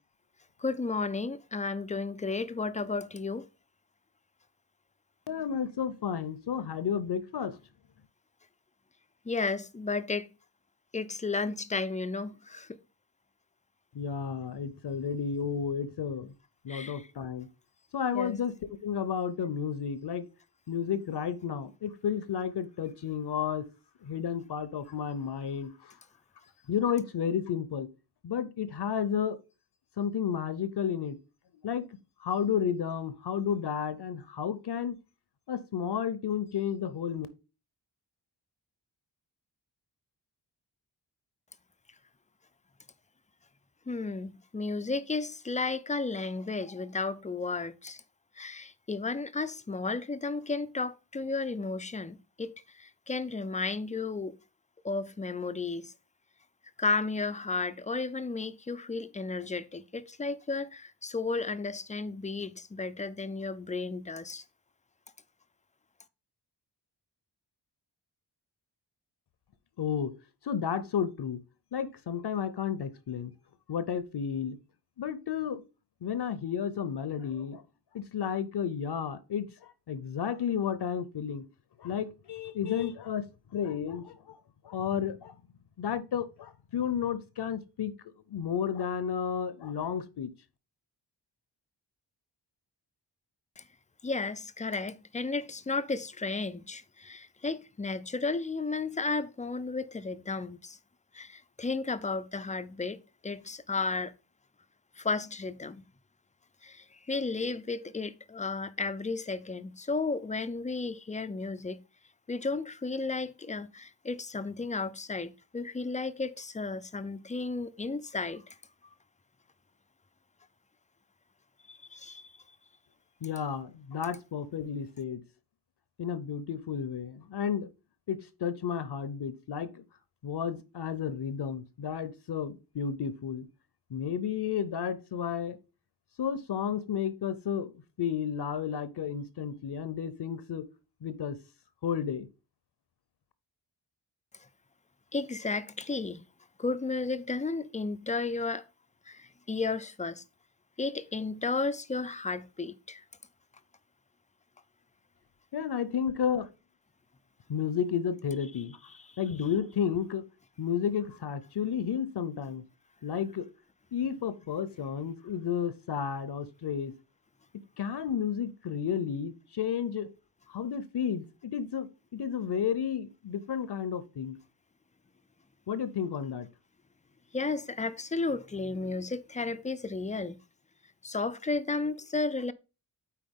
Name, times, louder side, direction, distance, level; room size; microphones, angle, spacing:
voice 1, 0.6-3.5 9.3-10.3 10.9-12.8 16.7-17.1 18.1-18.3 43.9-48.0 48.4-54.4 54.8-55.9 56.8-64.4 93.6-93.7 94.0-100.8 101.1-104.1 105.0-105.8 106.6-111.8 112.3-118.5 121.7-122.3 145.1-146.2 146.6-148.6 149.1-150.2 150.8-153.0 177.3-180.4 181.0-182.5, left 3 dB, 20° left, 0.3 m, -33 dB
voice 2, 5.3-7.6 13.9-16.3 16.6-17.5 17.9-18.5 18.8-20.3 20.7-23.7 24.0-25.9 26.7-27.9 28.2-29.4 30.0-31.2 31.6-31.9 32.2-35.0 35.5-37.3 69.8-70.1 70.4-71.4 71.7-73.3 73.7-74.6 75.0-75.6 76.0-77.6 77.9-81.4 81.8-83.3 83.5-84.4 84.6-85.3 85.8-87.9 88.3-90.3 123.2-125.2 126.0-127.7 128.1-129.8 130.2-133.5 133.9-135.6 136.2-137.7 138.0-140.7 141.0-141.4 141.8-142.3 155.5-156.5 157.5-158.8 159.2-160.2 160.6-162.6 163.0-163.5 163.9-166.9 167.8-170.1 170.5-174.4 175.7-176.5, left 8 dB, 65° left, 0.7 m, -32 dB
9.2 x 4.2 x 3.6 m
wide cardioid pair, 140°, 43 cm